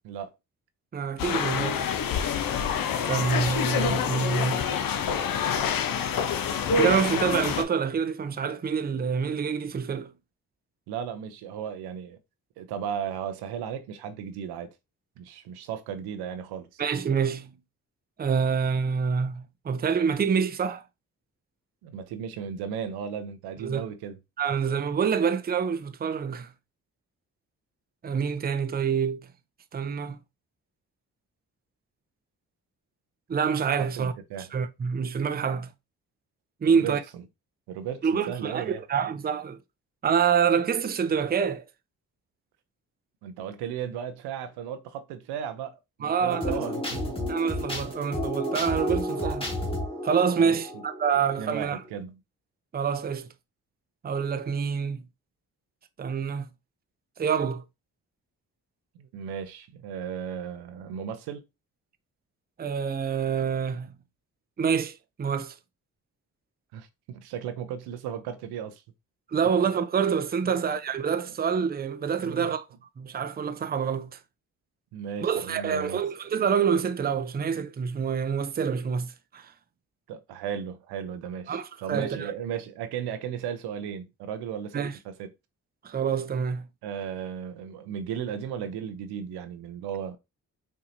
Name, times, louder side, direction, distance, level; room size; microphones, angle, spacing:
voice 1, 0.9-1.8 3.1-4.6 6.8-10.1 16.8-17.5 18.2-20.8 23.6-23.9 24.4-26.5 28.0-29.2 29.7-30.2 33.3-34.1 34.4-35.7 36.6-37.0 38.0-39.6 40.0-41.6 46.0-46.6 47.3-49.5 50.0-51.8 52.7-53.3 54.0-55.0 56.0-56.5 57.2-57.6 62.6-63.9 64.6-65.6 69.3-72.6 73.0-74.2 75.2-79.5 81.5-82.3 84.7-84.9 85.8-86.7, right 6 dB, 25° right, 0.5 m, -26 dB
sound 1, 1.2-7.6, left 6 dB, 60° left, 0.7 m, -27 dB
voice 2, 10.9-12.2 12.6-14.7 15.2-16.8 21.8-24.2 34.0-34.5 36.7-37.2 37.7-38.8 43.2-47.2 50.4-50.6 51.4-52.2 59.0-61.4 66.7-68.8 69.4-69.6 70.5-70.6 71.3-71.4 72.2-72.5 74.9-76.0 80.1-85.3 86.8-90.2, right 8 dB, 85° right, 0.6 m, -35 dB
sound 2, 46.3-51.8, left 1 dB, 15° left, 1.5 m, -32 dB
4.4 x 2.7 x 2.6 m
supercardioid pair, 50°, 38 cm